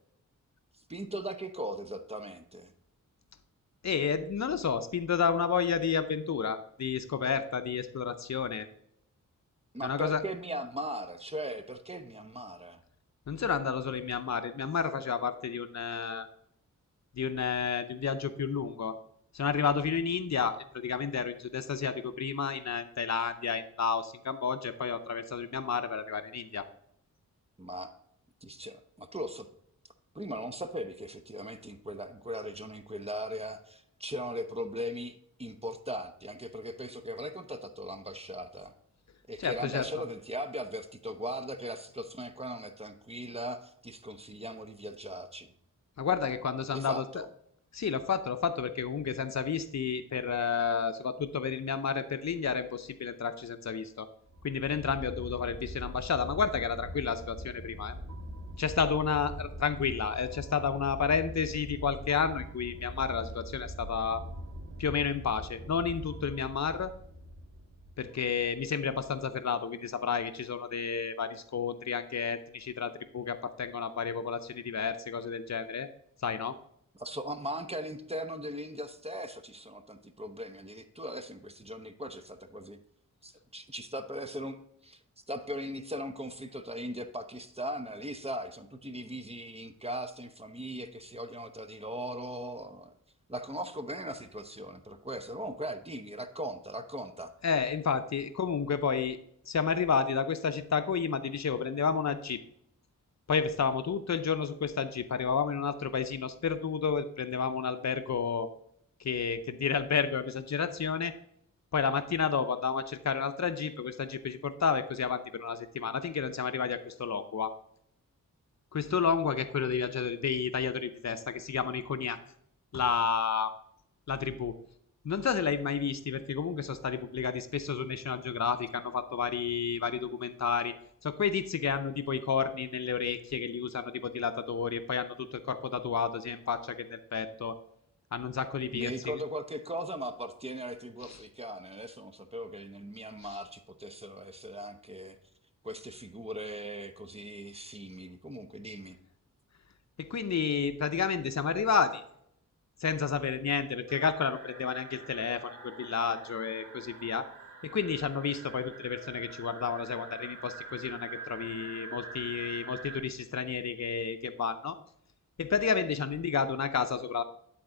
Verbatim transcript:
Spinto da che cosa esattamente? E non lo so, spinto da una voglia di avventura, di scoperta, di esplorazione. È Ma una perché cosa. Myanmar? Cioè, perché Myanmar? Non sono andato solo in Myanmar, il Myanmar faceva parte di un, eh, di un, eh, di un viaggio più lungo. Sono arrivato fino in India e praticamente ero in sud-est asiatico prima, in, eh, in Thailandia, in Laos, in Cambogia e poi ho attraversato il Myanmar per arrivare in India. Ma, dice- ma tu lo so, prima non sapevi che effettivamente in quella, in quella regione, in quell'area c'erano dei problemi importanti, anche perché penso che avrai contattato l'ambasciata e che Certo, l'ambasciata certo. ti abbia avvertito, guarda che la situazione qua non è tranquilla, ti sconsigliamo di viaggiarci. Ma guarda che quando sono L'hai andato. fatto? Sì, l'ho fatto, l'ho fatto perché comunque senza visti, per, eh, soprattutto per il Myanmar e per l'India, era impossibile entrarci senza visto. Quindi per entrambi ho dovuto fare il visto in ambasciata. Ma guarda che era tranquilla la situazione prima, eh. C'è stata una. Tranquilla, eh, c'è stata una parentesi di qualche anno in cui in Myanmar la situazione è stata più o meno in pace. Non in tutto il Myanmar, perché mi sembri abbastanza ferrato, quindi saprai che ci sono dei vari scontri anche etnici tra tribù che appartengono a varie popolazioni diverse, cose del genere. Sai, no? Ma, so- ma anche all'interno dell'India stessa ci sono tanti problemi, addirittura adesso in questi giorni qua c'è stata quasi, ci ci sta per essere un, sta per iniziare un conflitto tra India e Pakistan, lì sai, sono tutti divisi in caste, in famiglie che si odiano tra di loro, la conosco bene la situazione per questo, comunque eh, dimmi, racconta, racconta. Eh, infatti, comunque poi siamo arrivati da questa città Koima, ti dicevo, prendevamo una jeep, poi stavamo tutto il giorno su questa jeep, arrivavamo in un altro paesino sperduto, e prendevamo un albergo, che, che dire albergo è un'esagerazione, poi la mattina dopo andavamo a cercare un'altra jeep, questa jeep ci portava e così avanti per una settimana, finché non siamo arrivati a questo Longua. Questo Longua che è quello dei, viaggiatori- dei tagliatori di testa, che si chiamano i Cognac, la, la tribù. Non so se l'hai mai visti perché comunque sono stati pubblicati spesso su National Geographic, hanno fatto vari, vari documentari. Sono quei tizi che hanno tipo i corni nelle orecchie, che li usano tipo dilatatori e poi hanno tutto il corpo tatuato sia in faccia che nel petto. Hanno un sacco di Mi piercing. ricordo qualche cosa, ma appartiene alle tribù africane. Adesso non sapevo che nel Myanmar ci potessero essere anche queste figure così simili. Comunque, dimmi. E quindi praticamente siamo arrivati senza sapere niente perché calcola non prendeva neanche il telefono in quel villaggio e così via. E quindi ci hanno visto poi tutte le persone che ci guardavano, sai, quando arrivi in posti così non è che trovi molti, molti turisti stranieri che, che vanno. E praticamente ci hanno indicato una casa sopra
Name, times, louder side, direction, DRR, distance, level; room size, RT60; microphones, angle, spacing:
voice 1, 0.9-2.7 9.7-12.8 27.6-27.9 28.4-29.5 30.1-38.7 39.3-45.5 46.7-47.3 77.0-82.8 83.2-84.6 84.8-85.0 85.3-92.9 93.3-97.3 138.7-145.2 145.6-149.0, equal, 20° right, 9 dB, 0.8 m, -39 dB
voice 2, 3.8-8.7 9.8-10.2 13.3-16.3 17.2-19.0 19.3-26.7 39.4-39.9 46.0-47.0 47.7-54.1 54.4-58.0 58.6-64.2 64.8-66.9 68.0-75.9 76.2-76.6 97.4-99.2 99.5-102.4 103.3-108.5 109.0-111.1 111.7-117.5 118.7-122.2 122.7-123.5 124.1-124.5 125.0-130.7 131.0-137.6 138.1-139.2 141.0-141.2 150.0-152.0 152.8-157.3 157.7-164.8 165.4-167.2, left 6 dB, 55° left, 11 dB, 0.6 m, -31 dB
sound 1, 54.2-68.4, equal, 85° right, 2.2 m, -43 dB
sound 2, 153.9-163.0, right 4 dB, 70° right, 2.4 m, -46 dB
10.5 x 4.3 x 3.7 m, 0.72 s
cardioid pair, 50°, 33 cm